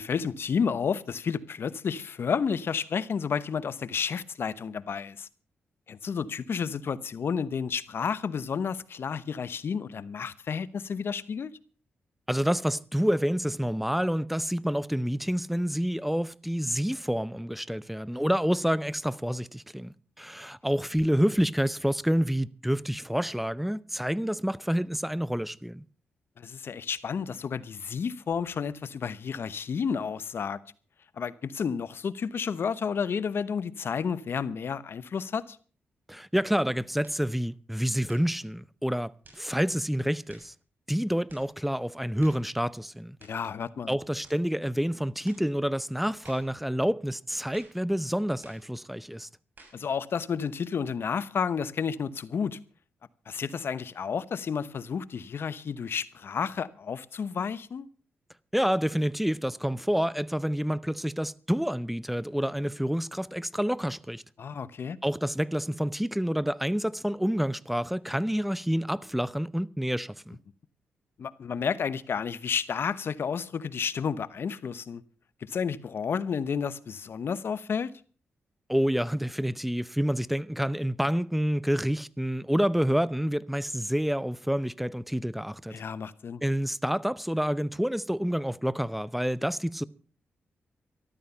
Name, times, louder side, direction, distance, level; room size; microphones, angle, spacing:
voice 1, 0.0-5.3 5.9-11.5 26.4-30.6 31.2-35.6 43.2-44.0 49.7-52.6 53.3-57.9 64.4-65.0 71.2-75.0 75.4-77.9 85.7-86.4, left 6 dB, 60° left, 0.9 m, -31 dB
voice 2, 12.3-25.8 36.1-40.5 40.9-43.2 43.9-49.3 58.5-64.2 65.0-70.4 78.7-85.8 86.4-89.8, equal, 5° right, 0.7 m, -28 dB
sound 1, 37.0-37.3 38.0-38.4 39.2-39.5 40.3-40.5 41.3-41.5 42.2-42.5 43.2-43.4 44.2-44.4 45.3-45.5 46.2-46.5 47.5-47.8 48.4-48.7 49.6-49.8, right 3 dB, 45° right, 7.2 m, -54 dB
14.0 x 12.5 x 5.6 m
cardioid pair, 65°, 4 cm